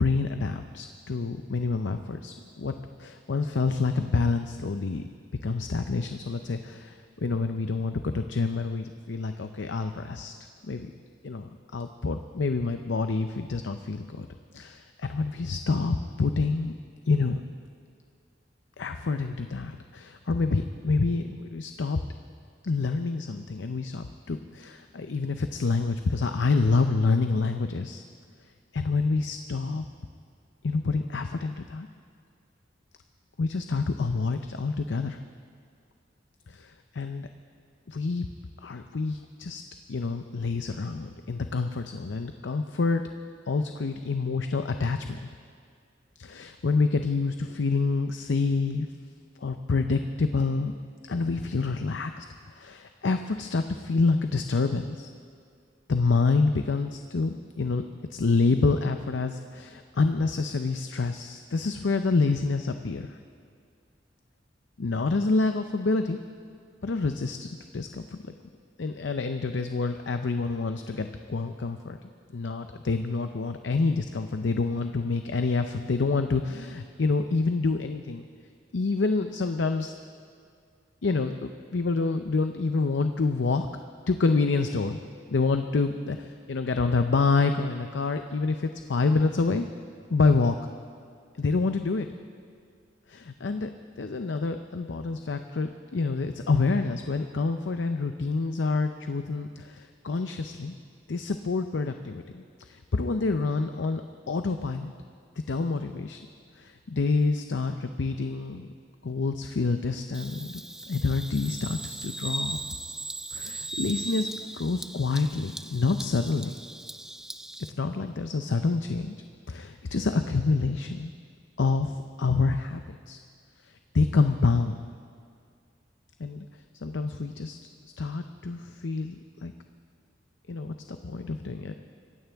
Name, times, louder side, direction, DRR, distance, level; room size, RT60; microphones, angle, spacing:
voice 1, 0.0-5.0 5.4-10.3 10.6-10.9 11.2-14.3 14.5-16.7 17.1-17.4 18.8-22.0 22.6-28.0 28.7-29.8 30.6-31.9 33.4-35.2 36.5-37.3 37.9-38.3 38.6-39.6 39.9-43.0 43.5-45.3 46.2-48.9 49.4-50.7 51.0-55.1 55.9-57.8 58.1-63.2 64.8-66.2 66.8-68.3 68.8-72.0 72.3-78.3 78.7-79.9 81.0-83.7 84.1-85.0 85.3-89.7 90.1-90.6 91.3-92.1 93.1-100.8 101.1-104.9 105.5-106.3 106.6-108.7 109.0-112.6 113.3-116.5 117.8-119.2 119.5-121.1 121.6-123.2 123.6-124.8 126.2-126.5 126.8-127.6 128.0-129.5 130.5-131.7, left 3 dB, 75° left, 7 dB, 0.6 m, -27 dB
Bird vocalization bird call bird song, 110.1-117.7, right 1 dB, 5° right, 0.4 m, -38 dB
25.0 x 16.0 x 3.5 m, 2.2 s
head